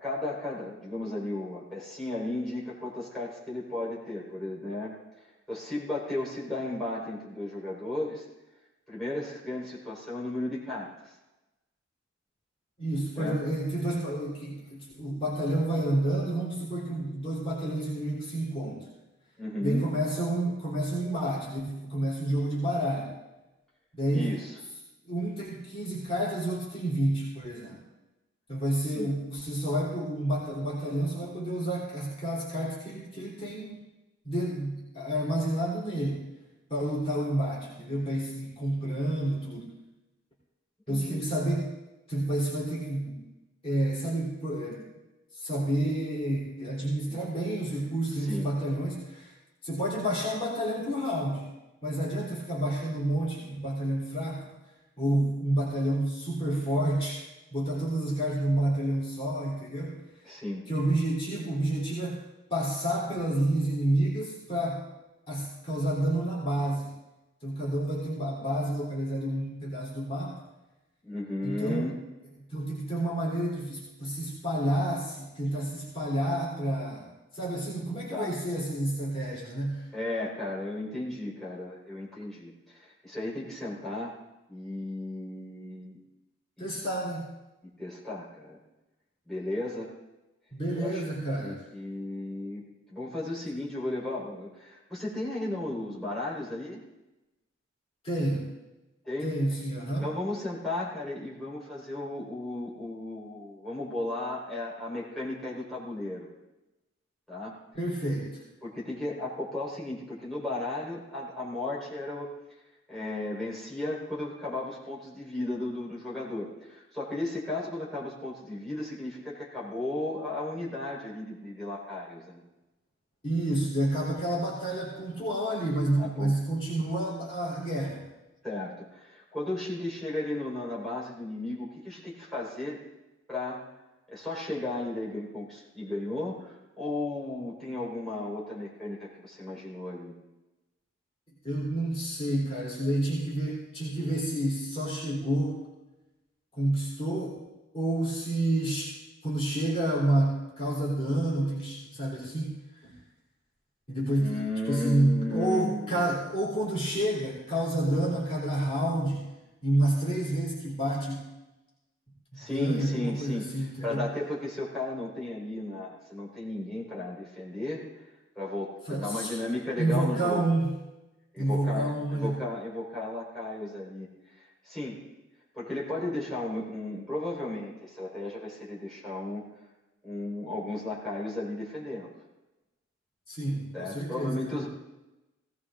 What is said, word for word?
cada, cada, digamos ali, uma pecinha ali indica quantas cartas que ele pode ter, por exemplo, né? Então, se bater ou se dá embate entre dois jogadores, a primeira grande situação é o número de cartas. Isso, é. Tem dois, que, o batalhão vai andando e vamos supor que dois batalhões inimigos se encontram. Uhum. Daí começa um, começa um embate, começa um jogo de baralho. Daí Isso. um tem quinze cartas e o outro tem vinte, por exemplo. Então vai ser, você só vai, o batalhão só vai poder usar aquelas cartas que, que ele tem de, armazenado nele para lutar o embate, entendeu? Para ir comprando tudo. Então você tem que saber. Você vai ter que é, sabe, saber administrar bem os recursos dos batalhões. Você pode baixar um batalhão por round, mas adianta ficar baixando um monte de batalhão fraco ou um batalhão super forte, botar todas as cartas num batalhão só, entendeu? Sim. Que o objetivo, o objetivo é passar pelas linhas inimigas para causar dano na base. Então cada um vai ter uma base localizada em um pedaço do mapa. Uhum. Então, então tem que ter uma maneira de se espalhar, se, tentar se espalhar para, sabe assim, como é que vai ser essas estratégias, né? É, cara, eu entendi, cara, eu entendi. Isso aí tem que sentar e testar, né? E testar, cara. Beleza? Beleza, cara. E vamos fazer o seguinte, eu vou levar. Você tem ainda os baralhos ali? Tenho. Tem? Sim, uhum. Então vamos sentar, cara, e vamos fazer o, o, o vamos bolar a, a mecânica aí do tabuleiro, tá? Perfeito. Porque tem que acoplar o seguinte, porque no baralho a, a morte era, é, vencia quando acabava os pontos de vida do, do, do jogador. Só que nesse caso, quando acaba os pontos de vida, significa que acabou a, a unidade ali de, de, de lacaios, né? Isso, e acaba aquela batalha pontual ali, mas, não, mas continua a guerra. Certo. Quando o Shige chega ali no, na, na base do inimigo, o que, que a gente tem que fazer para... É só chegar ali e, e ganhou? Ou tem alguma outra mecânica que você imaginou ali? Eu não sei, cara. Isso daí tinha que ver, tinha que ver se só chegou, conquistou, ou se quando chega uma causa dano, tem que, sabe assim? E depois, hum. tipo assim, ou, ou quando chega, causa dano a cada round, e umas três vezes que bate. Sim, dano, sim, sim. Assim, para dar tempo, porque se o cara não tem ali, na, se não tem ninguém para defender, para voltar, dar uma dinâmica legal no jogo. Um, invocar, um, invocar, invocar lacaios ali. Sim, porque ele pode deixar um, um provavelmente a estratégia vai ser ele deixar um, um, alguns lacaios ali defendendo. Sim, é, provavelmente os,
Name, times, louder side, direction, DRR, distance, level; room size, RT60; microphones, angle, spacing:
voice 1, 0.0-8.2 8.9-11.1 13.2-13.4 19.4-19.9 24.1-24.6 28.9-29.1 40.9-41.2 47.1-47.2 48.2-48.5 60.2-60.7 71.0-72.0 78.1-78.4 79.9-84.1 84.5-86.0 86.6-86.7 87.8-88.6 89.3-89.9 90.7-91.1 91.4-96.8 99.0-99.3 100.0-106.3 107.3-107.5 108.6-112.3 112.9-122.4 126.0-126.3 128.4-132.8 133.3-133.6 134.1-140.1 154.2-156.2 162.4-163.5 163.8-168.0 168.3-170.5 171.3-175.0 175.5-179.4 180.0-182.1 183.7-184.7, left 2 dB, ahead, -7 dB, 4.4 m, -35 dB
voice 2, 12.8-18.9 19.6-23.1 23.9-24.3 25.1-27.8 28.5-33.8 34.2-36.2 36.7-39.8 40.9-41.7 42.1-43.2 43.6-44.9 45.3-49.3 49.6-51.5 51.8-54.5 55.0-57.2 57.5-60.0 60.7-62.2 62.5-64.8 65.3-66.9 67.4-70.3 71.4-71.9 72.5-77.1 77.3-79.9 86.6-87.3 90.5-91.6 98.0-98.5 99.2-100.1 107.7-108.4 123.2-128.0 141.4-145.6 146.5-147.4 147.7-148.9 149.2-152.5 152.8-152.9 153.9-154.4 154.7-159.3 159.6-161.3 162.5-164.1 168.9-169.3 169.8-170.7 171.4-172.4 183.3-184.7, right 1 dB, 30° left, -6 dB, 3.4 m, -29 dB
19.5 x 17.5 x 2.5 m, 1.0 s
head